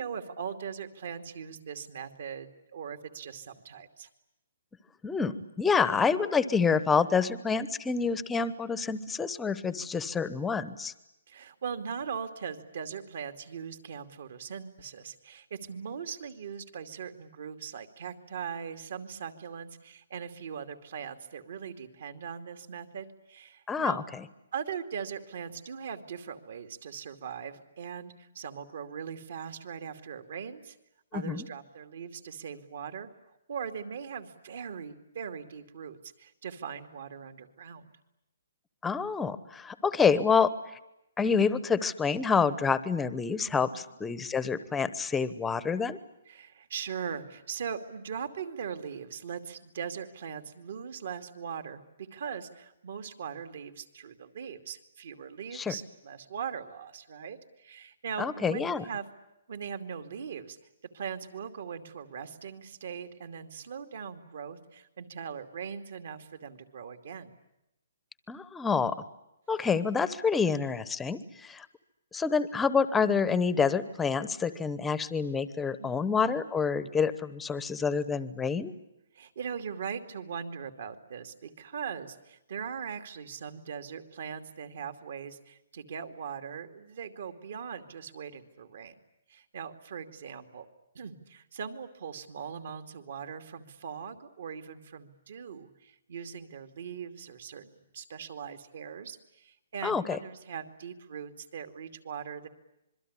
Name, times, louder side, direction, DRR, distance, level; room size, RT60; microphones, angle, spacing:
voice 1, 0.0-4.1 8.0-8.1 11.3-24.0 24.5-30.8 31.1-33.1 33.5-37.9 43.7-43.8 46.3-59.1 59.5-60.6 60.9-67.3 75.8-76.0 79.1-89.0 89.3-90.7 90.9-102.5, right 7 dB, 55° right, 8 dB, 2.6 m, -40 dB
voice 2, 5.0-10.9 23.7-24.2 31.1-31.5 38.8-40.5 41.2-46.0 55.5-55.7 58.2-58.8 68.3-68.9 69.5-71.7 72.1-78.7 99.8-100.2, left 5 dB, 5° left, 15 dB, 0.9 m, -27 dB
26.5 x 22.5 x 9.9 m, 0.87 s
hypercardioid pair, 170°, 0 cm